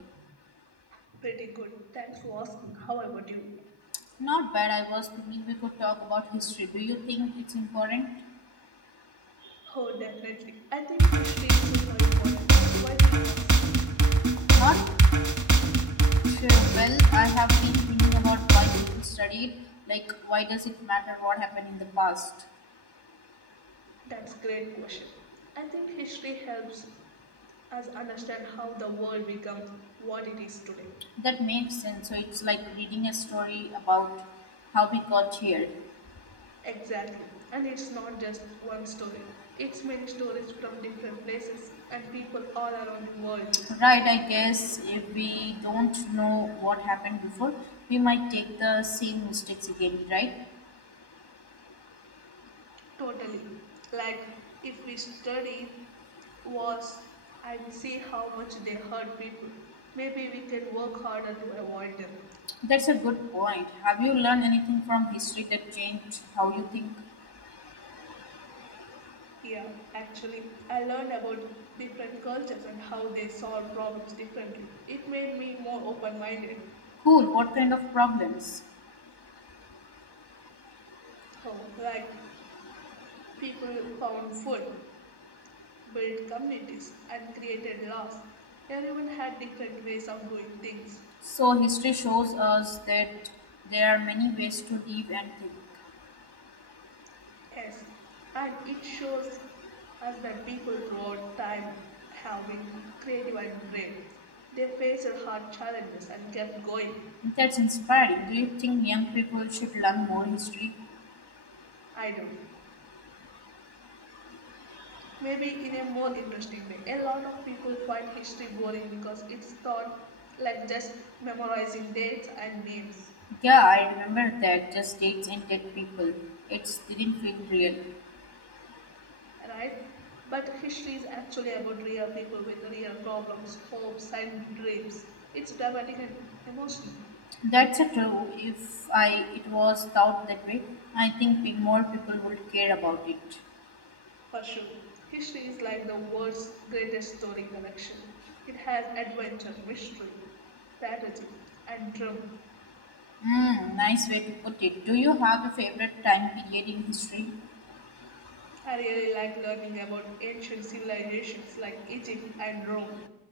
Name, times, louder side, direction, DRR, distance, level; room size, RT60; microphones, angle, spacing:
voice 1, 0.9-3.5 9.4-12.5 12.8-13.5 24.0-25.1 25.5-26.9 27.7-29.7 30.0-30.9 36.6-39.2 39.6-43.5 53.0-53.5 53.9-54.2 54.6-55.7 56.4-57.0 57.4-59.5 59.9-62.1 69.4-71.5 71.7-76.6 81.4-82.0 83.4-84.7 85.9-88.1 88.7-91.0 97.5-97.8 98.3-99.3 100.0-101.7 102.1-102.7 103.0-103.9 104.5-107.0 111.9-112.3 114.7-120.0 120.4-120.9 121.2-123.1 129.4-129.7 130.2-135.0 135.3-136.1 136.5-136.9 144.3-144.8 145.1-148.1 148.5-150.2 150.8-151.3 151.7-152.2 158.6-162.9, right 2 dB, 90° right, 2 dB, 4.1 m, -35 dB
voice 2, 4.2-7.3 7.5-8.1 14.6-14.8 16.3-18.7 19.0-19.5 19.9-20.0 20.3-20.6 20.9-22.1 31.2-34.1 34.7-35.7 43.5-47.5 47.9-50.3 62.6-66.0 66.4-66.9 77.1-78.4 91.4-93.1 93.7-95.3 107.2-110.7 123.4-126.1 126.5-127.8 137.4-138.5 138.9-140.6 140.9-143.0 153.2-157.3, left 3 dB, 50° left, 8 dB, 2.0 m, -26 dB
sound 1, 11.0-18.9, right 2 dB, 35° right, 1.8 m, -21 dB
25.5 x 14.0 x 9.1 m, 0.96 s
wide cardioid pair, 60°, 50 cm